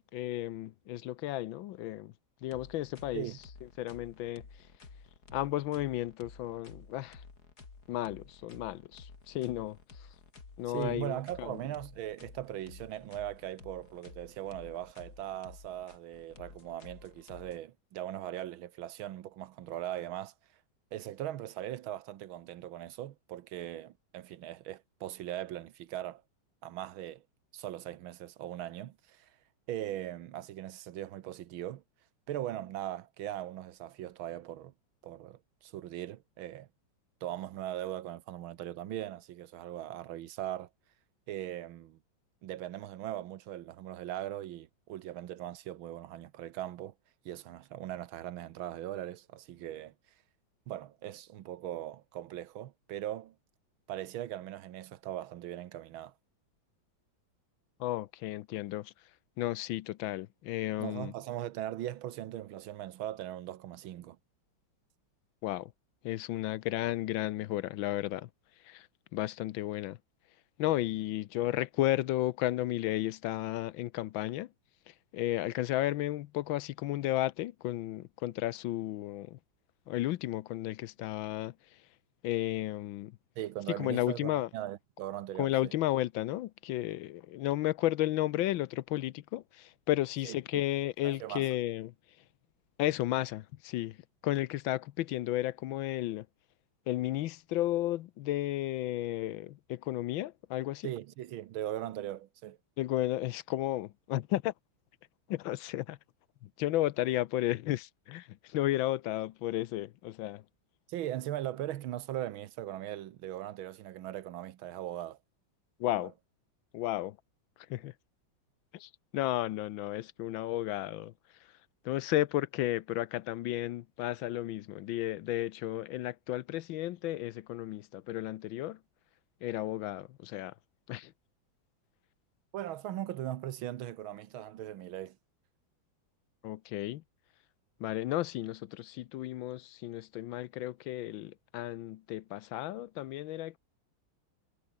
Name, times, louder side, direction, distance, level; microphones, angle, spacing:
voice 1, 0.1-2.1 2.4-3.3 3.8-4.7 5.3-7.2 7.9-10.1 10.6-11.6 57.8-58.9 59.4-61.1 65.4-65.7 66.0-68.3 68.6-68.9 69.1-70.0 70.6-74.5 74.9-79.4 79.9-81.8 82.2-83.2 83.8-84.5 85.4-91.9 92.8-96.3 96.9-100.9 102.8-104.5 105.3-106.0 106.4-110.4 115.8-116.1 116.7-117.2 117.7-117.9 118.7-121.1 121.4-121.5 121.8-128.8 129.4-130.5 130.9-131.1 136.4-137.0 137.8-143.6, left 15 dB, 80° left, 1.4 m, -33 dB
sound 1, 2.4-17.6, left 4 dB, 50° left, 3.5 m, -53 dB
voice 2, 10.7-20.3 20.9-26.2 26.6-27.2 27.5-29.3 29.7-31.8 32.3-34.7 35.0-36.7 37.2-40.7 41.3-42.0 42.4-46.9 47.2-49.9 50.7-53.3 53.9-56.1 60.8-64.2 83.4-85.7 90.2-90.6 91.0-91.4 100.8-102.6 110.9-115.2 115.9-116.1 132.5-135.2, right 12 dB, 85° right, 1.7 m, -39 dB
omnidirectional pair, 2.2 m